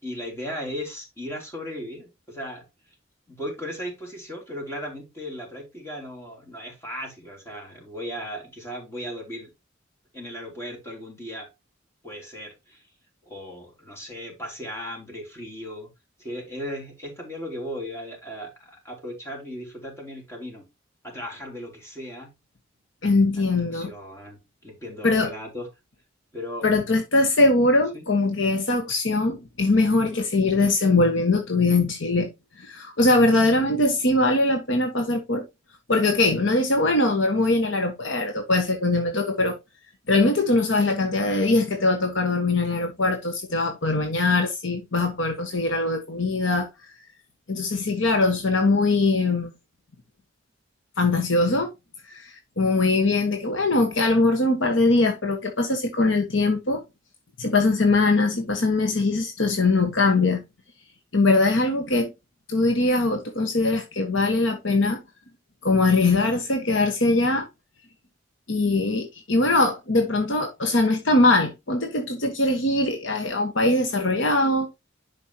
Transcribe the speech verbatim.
y la idea es ir a sobrevivir. O sea, voy con esa disposición, pero claramente en la práctica no, no es fácil. O sea, voy a, quizás voy a dormir en el aeropuerto algún día, puede ser, o no sé, pase hambre, frío. Sí, es, es también lo que voy, a, a- a aprovechar y disfrutar también el camino, a trabajar de lo que sea, en la Entiendo. construcción, limpiando Pero, platos, pero pero tú estás seguro sí. como que esa opción es mejor que seguir desenvolviendo tu vida en Chile. O sea, verdaderamente sí vale la pena pasar por... Porque, ok, uno dice, bueno, duermo hoy en el aeropuerto, puede ser que un día me toque, pero realmente tú no sabes la cantidad de días que te va a tocar dormir en el aeropuerto, si te vas a poder bañar, si vas a poder conseguir algo de comida. Entonces, sí, claro, suena muy mm, fantasioso, como muy bien de que, bueno, que a lo mejor son un par de días, pero ¿qué pasa si con el tiempo, si pasan semanas, si pasan meses y esa situación no cambia? ¿En verdad es algo que tú dirías o tú consideras que vale la pena como arriesgarse, quedarse allá? Y, y bueno, de pronto, o sea, no está mal. Ponte que tú te quieres ir a, a un país desarrollado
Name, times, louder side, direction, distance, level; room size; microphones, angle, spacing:
voice 1, 0.0-2.9 3.3-9.5 10.1-11.5 12.0-12.8 13.2-15.9 16.2-20.6 21.0-22.3 23.3-23.4 23.7-25.7 26.3-26.7 27.9-28.0, equal, 15° left, 3.4 m, -36 dB
voice 2, 23.0-23.9 25.0-25.3 26.6-32.3 32.6-35.4 35.9-39.6 40.1-46.7 47.5-49.5 51.0-51.7 52.1-56.8 57.4-60.4 61.1-62.1 62.5-65.0 65.6-67.5 68.5-74.7, left 2 dB, 80° left, 1.4 m, -21 dB
10.5 x 5.2 x 2.9 m
head